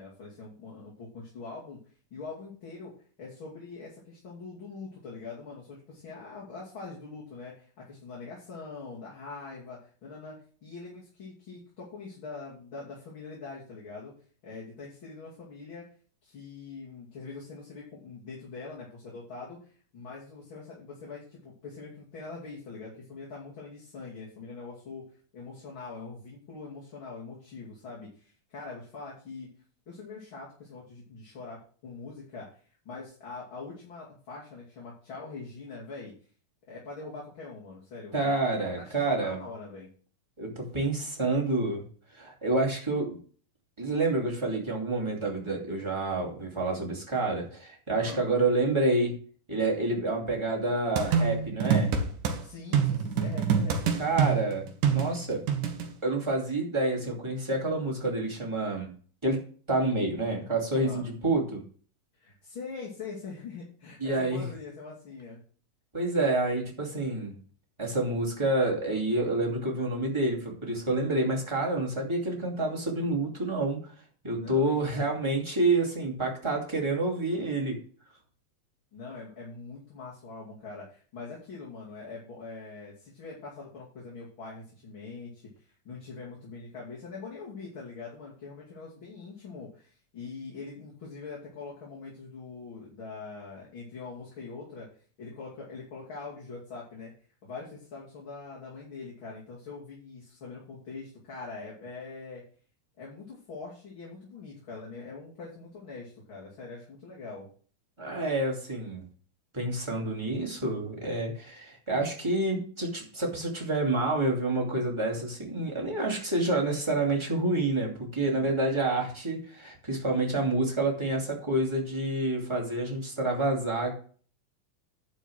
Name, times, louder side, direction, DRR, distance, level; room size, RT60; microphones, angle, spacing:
voice 1, 0.0-1.8 2.1-2.9 3.2-10.3 10.6-14.1 14.4-15.8 16.2-25.0 25.3-29.5 29.9-32.5 32.8-36.1 36.7-38.3 38.6-39.9 48.0-48.3 52.4-54.2 60.8-61.0 62.2-65.4 74.3-75.1 78.9-94.9 95.2-97.1 97.4-102.4 103.0-107.5 118.3-118.6, left 4 dB, 40° left, -6 dB, 3.2 m, -43 dB
voice 2, 38.1-39.4 40.4-41.8 42.1-43.2 43.8-49.1 49.5-51.9 54.0-55.5 56.0-58.9 59.2-59.4 59.7-61.6 64.0-64.4 65.9-67.4 67.8-73.9 74.2-77.8 108.0-109.0 109.5-123.9, right 2 dB, 10° right, -2 dB, 2.2 m, -28 dB
sound 1, 51.0-52.4 52.7-55.9, right 6 dB, 80° right, 2.8 m, -26 dB
11.0 x 5.0 x 6.3 m, 0.43 s
omnidirectional pair, 3.7 m